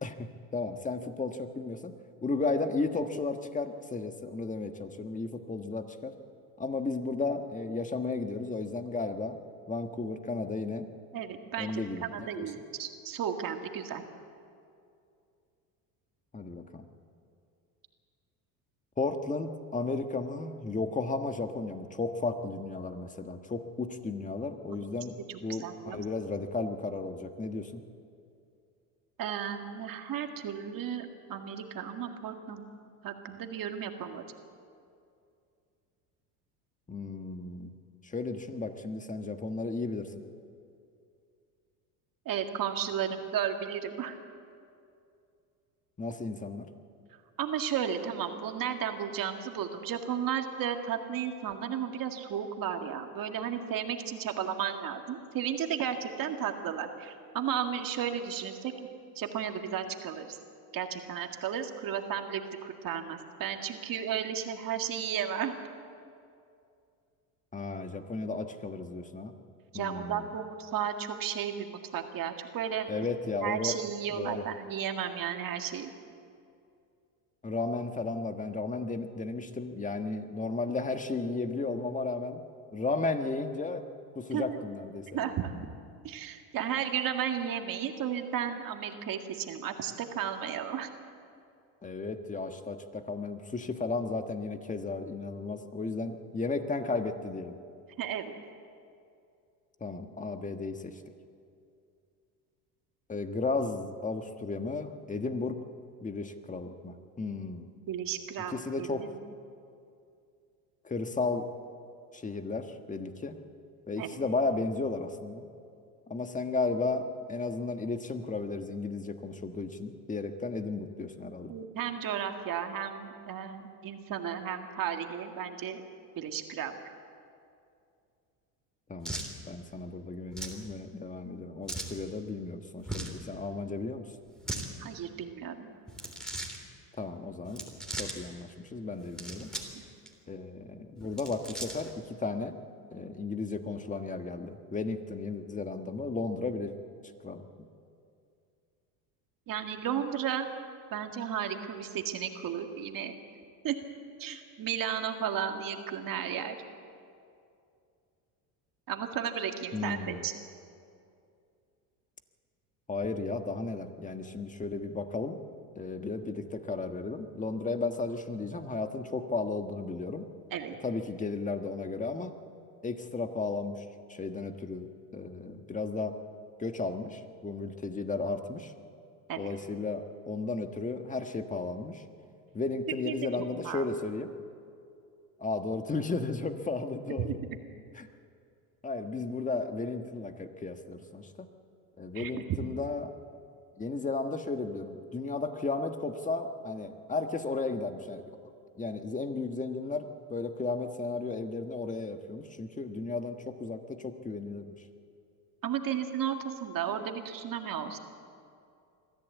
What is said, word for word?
Tamam, sen futbol çok bilmiyorsun. Uruguay'dan iyi topçular çıkar kısacası. Onu demeye çalışıyorum. İyi futbolcular çıkar. Ama biz burada e, yaşamaya gidiyoruz. O yüzden galiba Vancouver, Kanada yine Evet, önde bence de gibi. Kanada iyi. Soğuk hem de güzel. Hadi bakalım. Portland Amerika mı? Yokohama Japonya mı? Çok farklı dünyalar mesela. Çok uç dünyalar. O yüzden İkisi de çok güzel. bu hani biraz radikal bir karar olacak. Ne diyorsun? Ee, her türlü Amerika ama Portland hakkında bir yorum yapamadım. Hmm, şöyle düşün bak, şimdi sen Japonları iyi bilirsin. Evet, komşularım zor bilirim. Nasıl insanlar? Ama şöyle tamam, bu nereden bulacağımızı buldum. Japonlar da tatlı insanlar ama biraz soğuklar ya. Böyle hani sevmek için çabalaman lazım. Sevince de gerçekten tatlılar. Ama Amer- şöyle düşünürsek Japonya'da biz aç kalırız. Gerçekten aç kalırız. Kruvasan bile bizi kurtarmaz. Ben çünkü öyle şey her şeyi yiyemem. Ha, Japonya'da aç kalırız diyorsun ha. Ya uzak Hmm. doğu mutfağı çok şey bir mutfak ya. Çok böyle Evet ya, her şeyi oru yiyorlar. doğru. Ben yiyemem yani her şeyi. Ramen falan var. Ben ramen de- denemiştim. Yani normalde her şeyi yiyebiliyor olmama rağmen ramen yiyince kusacaktım neredeyse. Ya her gün ramen yiyemeyiz. O yüzden Amerika'yı seçelim. Açta kalmayalım. Evet ya, açta açıkta kalmadım. Sushi falan zaten yine keza inanılmaz. O yüzden yemekten kaybetti diyelim. Evet. Tamam, A B D'yi seçtik. E, Graz Avusturya mı? Edinburgh Birleşik Krallık mı? Hmm. Birleşik İkisi Krallık de çok kesin. kırsal şehirler belli ki. Ve ikisi de Evet. baya benziyorlar aslında. Ama sen galiba en azından iletişim kurabiliriz İngilizce konuşulduğu için diyerekten Edinburgh diyorsun herhalde. Hem coğrafya hem e, insanı hem tarihi bence Birleşik Krallık. Tamam. Ben sana burada güveniyorum ve devam ediyorum. Avusturya'da bilmiyoruz sonuçta. Sen Almanca biliyor musun? Hayır bilmiyorum. Tamam, o zaman çok iyi anlaşmışız. Ben de bilmiyorum. Ee, burada bak, bu sefer iki tane e, İngilizce konuşulan yer geldi. Wellington, Yeni Zelanda mı? Londra, Birleşik Krallık mı? Yani Londra bence harika bir seçenek olur. Yine Milano falan yakın her yer. Ama sana bırakayım sen Hmm. seç. Hayır ya, daha neler. Yani şimdi şöyle bir bakalım. Ee, bir birlikte karar verelim. Londra'ya ben sadece şunu diyeceğim. Hayatın çok pahalı olduğunu biliyorum. Evet. E, tabii ki gelirler de ona göre ama ekstra pahalanmış şeyden ötürü e, biraz daha göç almış. Bu mülteciler artmış. Evet. Dolayısıyla ondan ötürü her şey pahalanmış. Wellington, Yeni Türkiye'de çok Zelanda'da şöyle pahalı. söyleyeyim. Aa, doğru, Türkiye'de çok pahalı, doğru. Hayır, biz burada Wellington'la kı- kıyaslıyoruz sonuçta. E, Wellington'da Yeni Zelanda şöyle biliyorum. Dünyada kıyamet kopsa hani herkes oraya gidermiş. Yani, yani en büyük zenginler böyle kıyamet senaryo evlerini oraya yapıyormuş. Çünkü dünyadan çok uzakta, çok güvenilirmiş. Ama denizin ortasında orada bir tsunami olsun.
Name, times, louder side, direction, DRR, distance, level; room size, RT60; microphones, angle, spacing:
voice 1, 0.0-1.9 2.2-6.1 6.6-9.4 9.7-10.9 11.6-12.5 16.3-16.9 19.0-27.8 36.9-37.7 38.0-40.2 46.0-46.7 67.5-69.4 69.7-70.3 72.9-73.8 74.2-74.4 77.4-82.4 82.7-83.8 84.1-85.4 91.8-97.6 99.8-101.0 103.1-105.6 106.0-107.7 108.5-109.1 110.8-111.5 112.1-113.4 113.9-115.5 116.1-121.5 128.9-134.1 136.9-137.7 137.9-139.5 140.3-142.6 142.9-146.7 147.2-147.5 159.7-160.2 162.9-165.4 165.7-170.2 170.8-172.3 172.8-176.2 176.6-178.7 179.4-182.0 182.5-184.3 185.4-187.3 187.9-188.1 188.8-191.5 192.0-193.1 193.8-198.2 198.8-204.8, left 3 dB, 15° left, 7 dB, 1.5 m, -34 dB
voice 2, 11.1-14.0 24.7-24.9 25.3-26.0 29.2-32.7 33.0-34.2 42.3-44.2 47.4-58.7 59.2-60.4 60.7-65.6 69.7-72.9 73.4-75.9 84.3-84.6 85.1-85.5 86.0-90.9 98.0-98.3 107.9-109.1 114.0-114.1 121.5-125.8 126.2-126.8 134.8-135.7 139.7-139.8 149.5-150.5 150.9-153.1 153.6-153.8 154.2-156.6 158.9-160.3 170.5-170.7 179.3-179.5 183.0-183.1 183.6-183.8 187.2-187.3 192.1-192.4 205.6-208.0, right 9 dB, 50° right, 5 dB, 2.0 m, -34 dB
sound 1, 129.0-129.3 130.3-130.6 131.7-132.0 132.8-133.2 134.3-134.7 135.9-136.6 137.5-138.2 139.0-139.8 140.1-140.2 141.0-141.9, right 1 dB, ahead, 3.4 m, -38 dB
22.5 x 14.5 x 8.4 m, 2.4 s
supercardioid pair, 95°, 44 cm